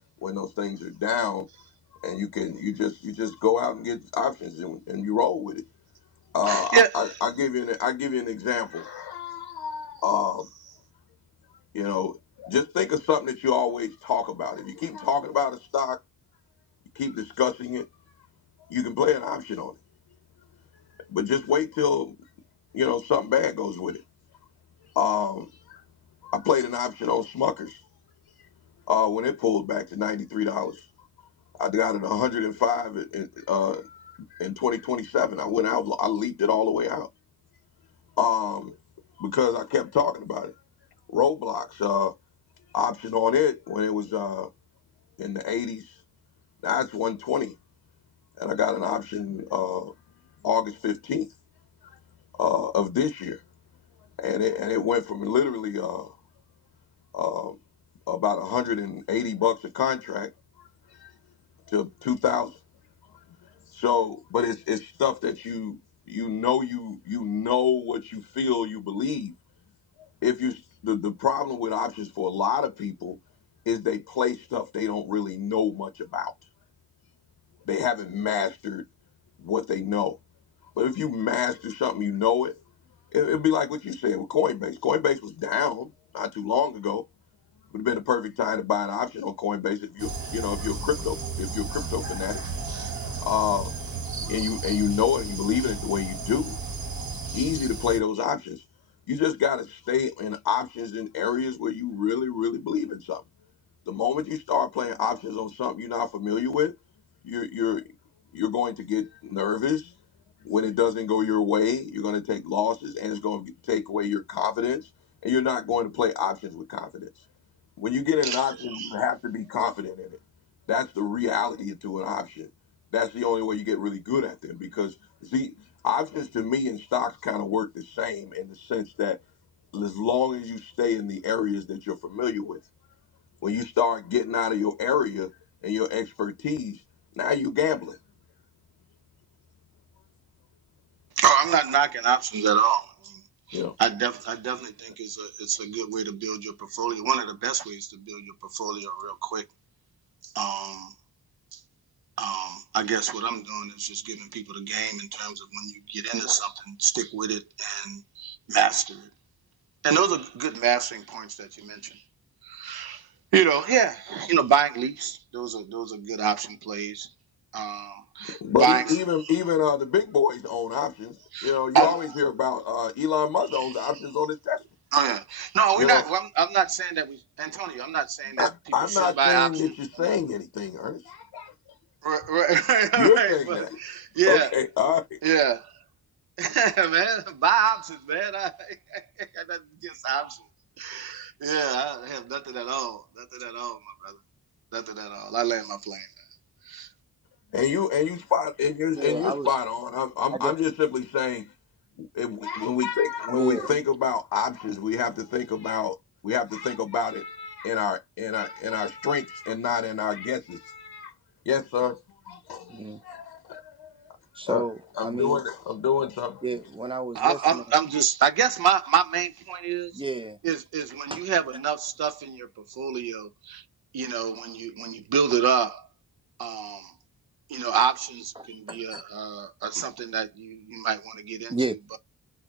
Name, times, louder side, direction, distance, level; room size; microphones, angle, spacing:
voice 1, 0.2-1.5 2.0-5.6 6.3-10.5 11.7-16.0 17.0-17.9 18.7-19.7 20.9-22.2 22.7-24.0 25.0-25.8 26.2-27.8 28.9-30.9 31.6-37.1 38.2-38.8 39.2-40.5 41.1-42.1 42.7-44.5 45.2-46.0 46.6-47.5 48.4-49.9 50.4-51.3 52.4-53.4 54.2-56.1 57.1-57.6 58.1-60.3 61.0-61.1 61.7-62.6 63.7-65.8 66.1-69.3 70.2-73.2 73.7-76.3 77.7-78.8 79.4-80.2 80.8-82.5 83.1-87.0 87.7-92.4 93.2-93.7 94.3-96.5 97.3-98.6 99.1-103.2 103.9-106.7 107.2-107.8 108.3-109.9 110.4-114.9 115.2-117.1 117.8-120.2 120.7-122.5 122.9-124.9 125.2-125.5 125.8-129.2 129.7-132.6 133.4-135.3 135.6-136.8 137.2-138.0 143.5-143.7 168.3-171.2 171.4-174.6 175.8-176.0 178.4-181.5 183.0-183.7 184.3-185.2 197.5-201.5 202.0-206.0 206.2-211.1 211.5-212.0 212.3-213.9 214.5-214.6 215.0-216.4, left 8 dB, 80° left, 0.6 m, -26 dB
voice 2, 6.5-6.9 118.2-118.4 118.7-118.9 141.2-143.2 143.5-149.4 150.2-150.9 151.5-151.6 152.2-159.1 159.8-162.0 162.4-163.0 163.3-167.1 167.5-168.9 171.3-172.0 173.5-173.7 174.9-178.5 178.9-180.2 182.0-184.5 185.2-185.7 186.4-190.4 190.8-194.2 194.7-196.1 196.7-196.9 217.2-219.9 220.4-223.6 223.9-225.8 226.4-226.9 227.5-231.6 231.9-232.0, right 8 dB, 80° right, 0.7 m, -26 dB
sound 1, 90.0-98.0, right 4 dB, 50° right, 1.1 m, -33 dB
voice 3, 199.0-199.6 200.3-200.5 203.3-203.8 212.7-213.0 214.4-215.4 216.4-217.6 219.9-220.4 221.1-221.3 228.4-229.0 231.5-231.8, right 3 dB, 15° right, 0.3 m, -31 dB
4.1 x 2.0 x 2.8 m
wide cardioid pair, 100°, 37 cm